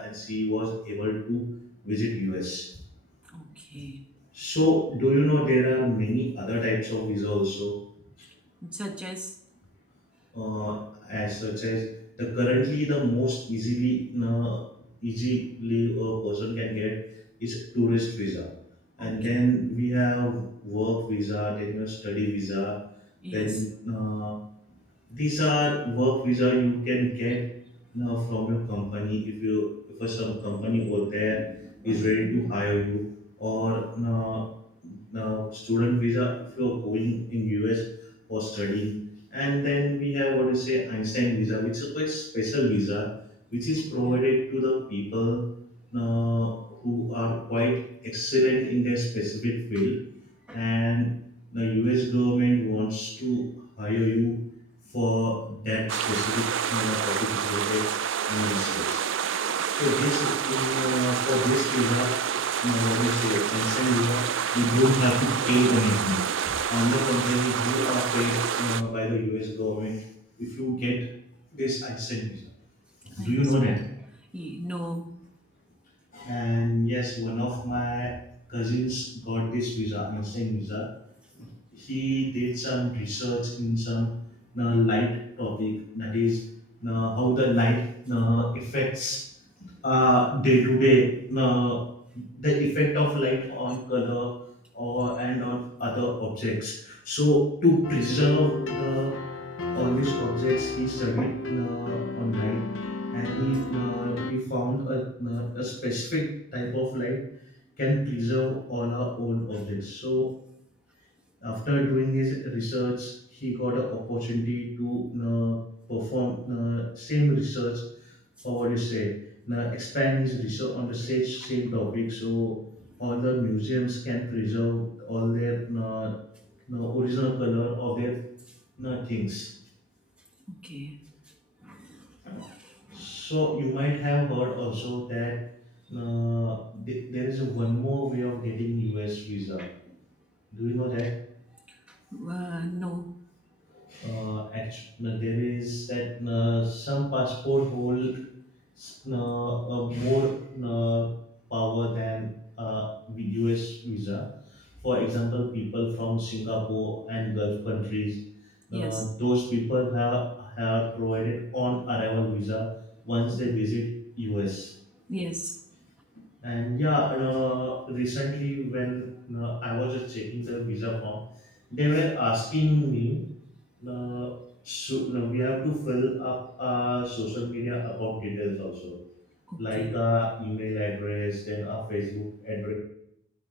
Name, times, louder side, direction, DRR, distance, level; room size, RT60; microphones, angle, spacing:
voice 1, 0.0-1.4 1.8-2.7 4.3-7.8 10.3-11.8 12.2-14.6 15.0-17.0 17.4-18.5 19.0-22.8 23.3-24.4 25.1-27.4 27.9-29.7 30.0-31.4 31.8-33.0 33.4-34.5 34.8-37.8 38.3-38.9 39.3-43.1 43.5-45.4 45.9-50.0 50.5-51.1 51.5-53.4 53.8-54.4 54.9-57.8 58.3-59.0 59.7-62.1 62.6-64.3 64.5-66.2 66.7-70.0 70.4-71.1 71.5-72.4 73.0-73.8 76.1-78.2 78.5-80.9 81.3-81.5 81.7-84.1 84.5-86.4 86.8-89.3 89.8-91.8 92.1-94.3 94.7-99.2 99.7-102.6 103.1-107.2 107.8-110.3 111.4-113.1 113.4-115.6 115.9-117.8 118.4-119.1 119.5-122.6 123.0-126.1 126.7-128.1 128.8-129.5 132.2-132.4 132.9-135.4 135.9-139.7 140.5-141.1 143.7-148.2 148.8-151.1 151.5-152.3 152.6-154.3 154.8-158.2 158.7-162.7 163.0-163.9 164.2-164.7 166.4-171.2 171.7-173.2 173.8-174.3 174.6-179.0 179.6-182.7, equal, 45° left, -5 dB, 4.7 m, -27 dB
voice 2, 3.3-4.0 8.6-9.3 19.0-19.5 23.2-23.6 30.6-30.9 31.2-31.5 31.8-32.4 44.0-44.2 50.5-50.6 73.1-73.4 74.3-75.2 101.2-101.3 130.5-130.9 131.6-132.1 132.4-133.1 139.6-139.7 142.1-143.1 158.7-159.0 163.4-163.5 165.1-165.6 179.5-180.0, equal, 5° right, 0 dB, 1.5 m, -37 dB
sound 1, 55.9-68.8, right 8 dB, 70° right, 0.5 m, -28 dB
sound 2, 97.8-104.3, left 3 dB, 80° left, 0.9 m, -32 dB
17.0 x 8.6 x 2.5 m, 0.68 s
head